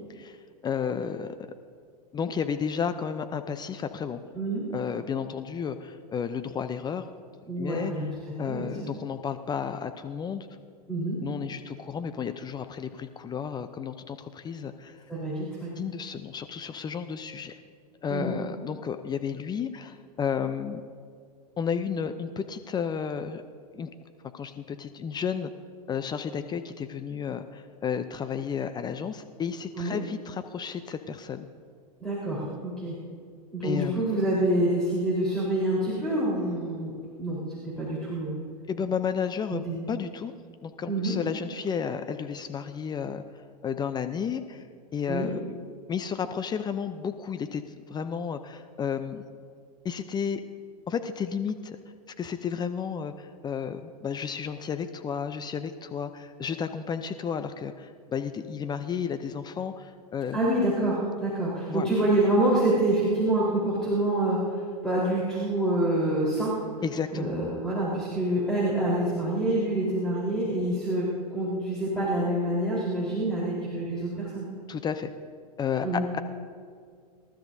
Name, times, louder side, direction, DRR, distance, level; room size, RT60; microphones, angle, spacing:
voice 1, 0.6-1.4 2.1-4.2 4.7-7.1 7.6-7.9 8.4-10.5 11.2-15.0 15.8-17.6 18.0-20.8 21.6-23.4 23.7-23.9 24.3-25.5 25.9-31.5 33.6-34.0 38.7-39.6 39.9-40.3 40.6-43.2 43.6-44.6 44.9-45.4 45.9-47.6 47.9-49.2 49.8-50.4 50.9-51.8 52.2-60.4 61.7-61.9 66.8-67.3 74.7-75.1 75.6-76.2, left 7 dB, 20° left, 9 dB, 0.6 m, -32 dB
voice 2, 7.5-8.1 8.4-8.9 10.9-11.2 15.1-15.7 18.1-18.3 29.7-30.0 32.0-33.0 33.5-38.4 39.5-39.8 40.9-41.1 45.1-45.3 60.3-66.5 67.1-74.5 75.8-76.0, right 1 dB, 5° left, -8 dB, 4.1 m, -27 dB
26.0 x 13.0 x 2.7 m, 2.1 s
hypercardioid pair, 105°, 20 cm